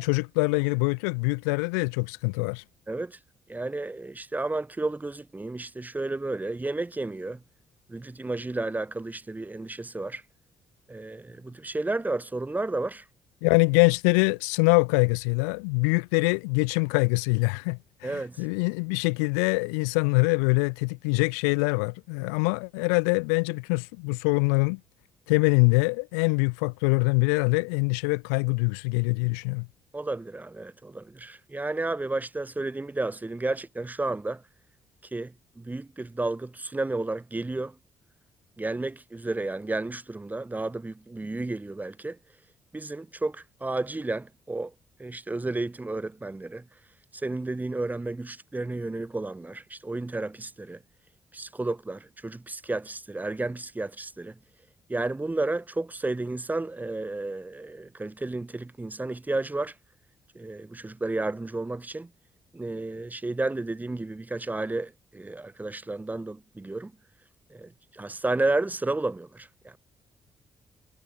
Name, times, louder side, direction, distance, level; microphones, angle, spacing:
voice 1, 0.0-2.6 13.4-24.8 25.3-29.7, left 35 dB, 90° left, 2.7 m, -24 dB
voice 2, 2.9-3.2 3.5-7.4 7.9-10.2 10.9-13.0 18.0-18.4 29.9-34.4 35.1-37.7 38.6-42.2 42.7-44.7 45.0-46.6 47.2-50.8 51.3-54.3 54.9-59.7 60.3-62.1 62.5-66.9 67.5-69.8, right 2 dB, 20° right, 3.0 m, -32 dB
hypercardioid pair, 50°, 8 cm